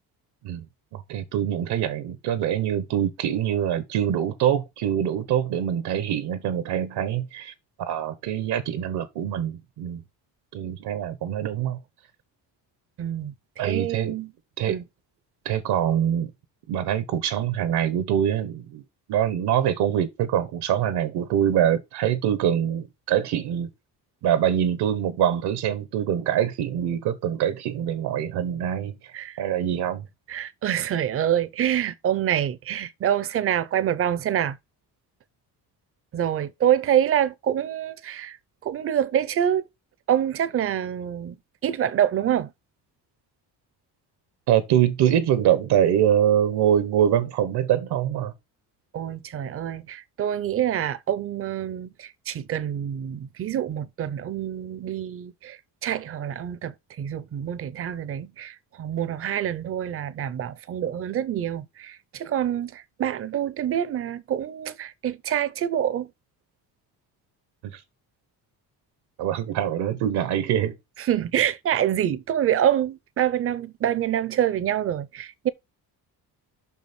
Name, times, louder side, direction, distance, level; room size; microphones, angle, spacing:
voice 1, 0.9-7.5 7.8-10.0 10.5-11.8 13.6-14.1 14.6-14.7 15.4-16.3 16.7-18.8 19.1-23.7 24.2-30.1 44.5-48.3 67.7-67.8 69.2-70.7, right 10 dB, 75° right, 1.2 m, -24 dB
voice 2, 13.0-14.3 14.7-14.8 29.1-29.4 30.3-34.6 36.1-39.7 40.1-41.4 41.6-42.5 48.9-66.1 71.0-75.5, right 10 dB, 35° right, 0.6 m, -26 dB
7.3 x 5.9 x 4.2 m
cardioid pair, 175°, 40 cm